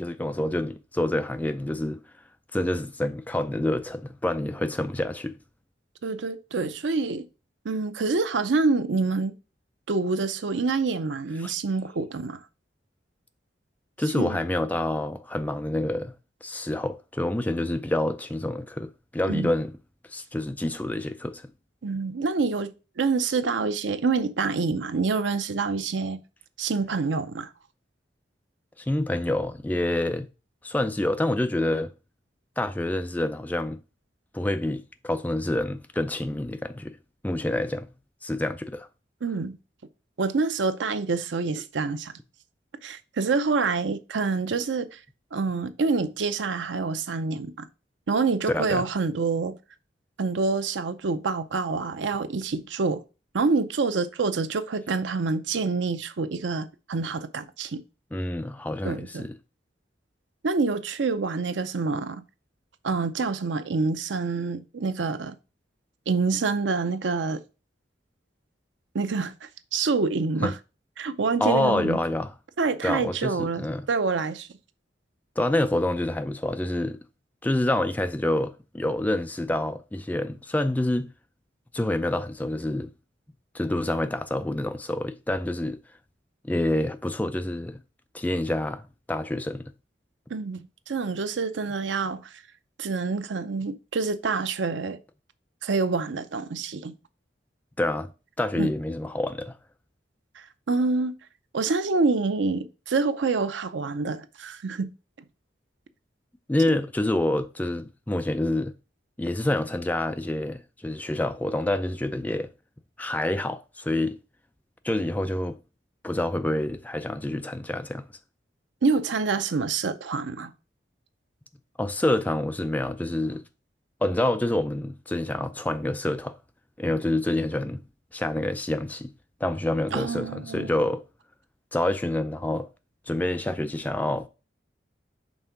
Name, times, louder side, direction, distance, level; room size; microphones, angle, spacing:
voice 1, 0.0-2.0 2.5-5.4 11.4-11.5 14.0-16.1 16.4-19.7 20.1-21.5 28.8-30.3 30.6-31.9 32.6-33.8 34.3-37.0 37.2-37.9 38.2-38.9 48.5-48.9 58.1-59.3 70.4-70.5 71.4-72.3 72.8-73.9 75.4-77.0 77.4-81.1 81.7-82.9 83.5-85.8 86.4-87.8 88.1-88.8 89.1-89.7 97.8-98.1 98.4-99.6 106.5-108.7 109.2-112.5 113.0-114.2 114.8-115.6 116.0-118.1 121.8-123.4 124.0-126.3 126.8-127.8 128.1-129.1 129.4-131.0 131.7-132.7 133.1-134.3, left 1 dB, 10° left, 0.4 m, -27 dB
voice 2, 6.0-7.3 7.6-9.3 9.9-12.4 14.1-14.4 19.2-19.5 21.8-26.2 26.6-27.5 39.2-39.6 40.2-42.1 42.8-45.0 45.3-47.7 48.1-49.5 50.2-53.0 53.3-57.8 58.8-59.3 60.4-62.2 62.8-65.3 66.1-67.4 68.9-70.5 71.0-72.0 72.6-74.5 90.3-92.3 92.8-95.0 95.6-97.0 98.6-98.7 100.4-101.2 101.5-104.9 118.8-120.5 129.9-130.7, right 4 dB, 85° right, 0.6 m, -27 dB
5.5 x 3.5 x 5.7 m
head